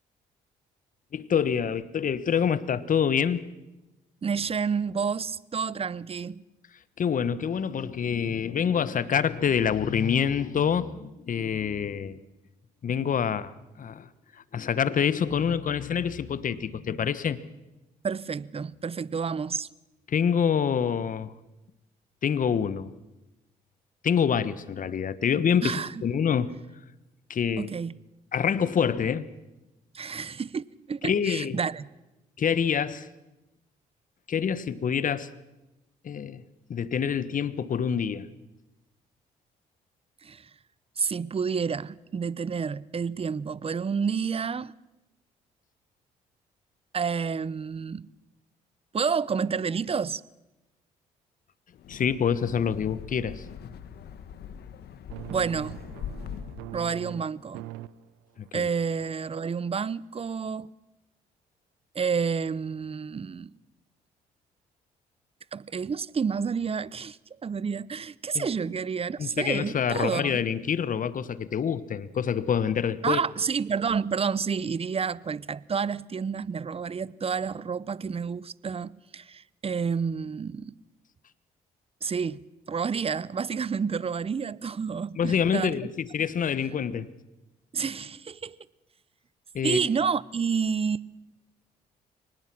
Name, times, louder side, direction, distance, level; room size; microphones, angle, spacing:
voice 1, 1.1-3.4 7.0-12.2 12.8-14.1 14.5-17.4 20.1-21.3 22.2-22.9 24.0-26.5 27.3-27.7 28.3-29.3 31.0-31.6 32.4-33.1 34.3-35.3 36.0-36.4 36.7-38.3 51.9-53.4 58.4-58.7 68.3-68.5 69.2-73.2 85.2-87.1 89.5-89.8, left 7 dB, 50° left, 1.2 m, -26 dB
voice 2, 4.2-6.4 18.0-19.7 25.6-25.9 27.6-28.0 29.9-31.9 40.2-40.5 41.0-44.7 46.9-48.1 48.9-50.2 55.3-55.8 56.7-57.7 58.5-60.7 61.9-63.5 65.5-70.3 73.0-80.8 82.0-85.9 87.7-88.6 89.6-91.1, right 6 dB, 35° right, 0.8 m, -29 dB
Wind, 51.7-56.8, left 8 dB, 70° left, 1.6 m, -41 dB
sound 1, 55.1-57.9 58.4-58.7 59.0-59.2, right 16 dB, 85° right, 0.7 m, -42 dB
24.0 x 19.5 x 6.2 m
supercardioid pair, 55°, 17 cm